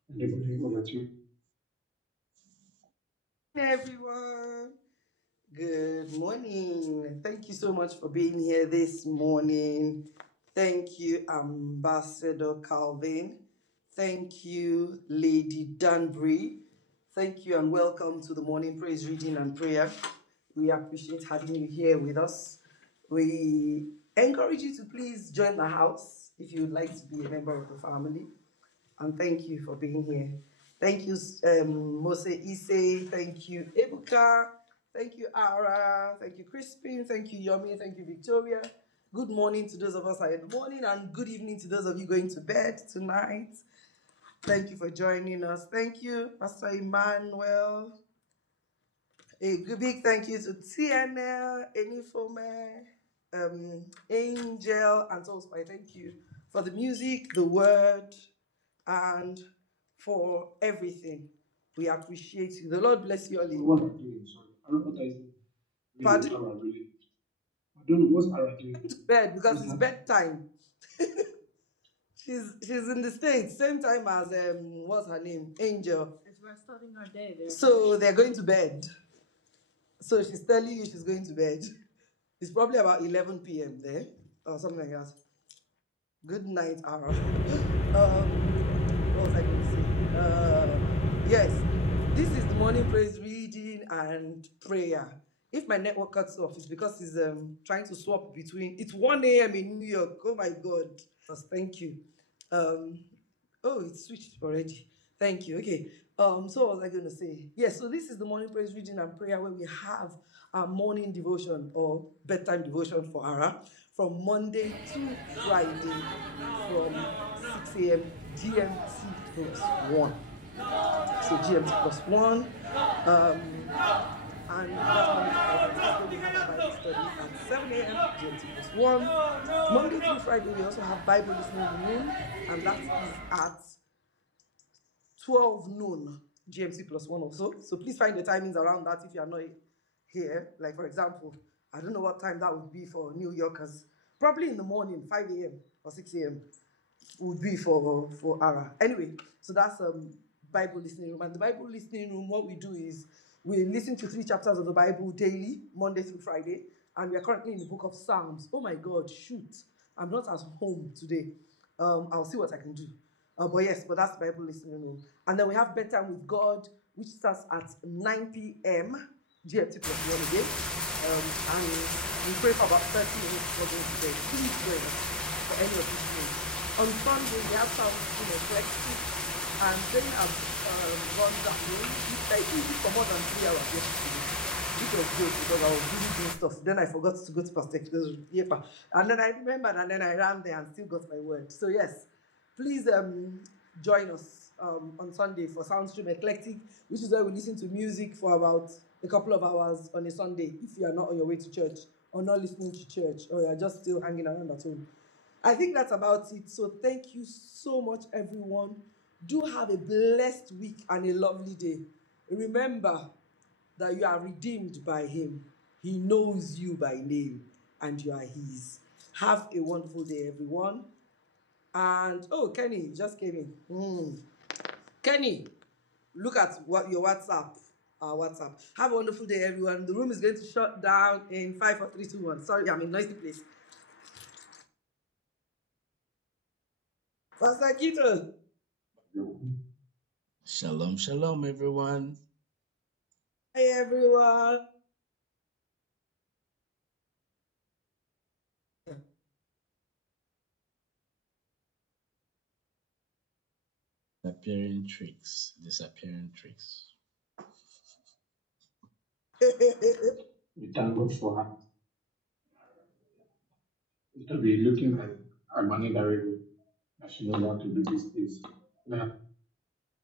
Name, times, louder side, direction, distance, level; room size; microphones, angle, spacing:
voice 1, 0.1-1.1 63.5-64.3 64.7-65.1 66.0-66.8 67.9-68.8 69.5-69.8 239.1-239.5 260.6-261.4 264.1-265.1 265.5-266.4 267.0-268.3 268.9-269.0, right 1 dB, 30° right, 2.5 m, -29 dB
voice 2, 3.5-4.7 5.5-10.0 10.6-13.3 14.0-16.5 17.2-20.1 20.6-22.5 23.1-23.8 24.2-25.9 26.4-28.3 29.0-30.3 30.8-34.5 34.9-38.7 39.1-43.4 44.4-47.9 49.4-52.9 53.3-56.1 56.5-58.1 58.9-59.4 60.1-61.2 61.8-63.6 66.0-66.3 69.1-70.4 71.0-71.3 72.3-76.1 76.4-78.9 80.1-81.7 82.4-84.1 84.5-85.1 86.2-87.2 87.5-88.8 89.1-91.0 91.2-91.5 92.1-94.4 94.6-95.1 95.5-100.9 101.3-101.9 102.5-103.0 103.6-104.8 105.2-105.8 106.2-110.1 110.5-113.5 114.0-115.2 115.4-116.0 116.7-117.1 117.7-120.1 121.2-122.5 123.0-123.7 124.5-129.1 129.7-132.1 132.5-133.5 135.2-136.1 136.5-139.5 140.1-141.3 141.7-143.7 144.2-145.6 146.1-146.4 147.2-149.1 149.4-150.1 150.5-153.0 153.4-156.6 157.0-159.4 160.0-161.2 161.8-162.9 163.4-165.0 165.3-166.6 167.0-169.0 169.4-170.5 171.0-174.9 175.5-176.4 176.8-179.0 179.6-180.4 180.6-184.2 184.8-191.9 192.6-193.5 193.8-194.2 194.6-196.6 196.9-198.6 199.0-200.5 200.8-201.7 202.1-204.8 205.4-208.8 209.2-211.8 212.3-213.0 213.8-215.4 215.8-217.4 217.8-218.7 219.1-220.8 221.7-224.2 225.0-225.4 226.1-227.4 228.0-228.5 228.8-233.4 234.0-234.4 237.3-238.2 243.5-244.6 248.9-249.0 259.4-260.2, left 3 dB, 85° left, 1.2 m, -29 dB
sound 1, 87.1-93.0, left 1 dB, 35° left, 1.0 m, -27 dB
sound 2, 114.6-133.4, right 1 dB, 50° right, 2.2 m, -32 dB
sound 3, 169.8-186.4, left 2 dB, 5° left, 1.2 m, -33 dB
voice 3, 240.5-242.2 254.2-256.3 256.6-256.8 257.4-257.5, right 6 dB, 90° right, 0.4 m, -33 dB
8.2 x 5.2 x 6.9 m
head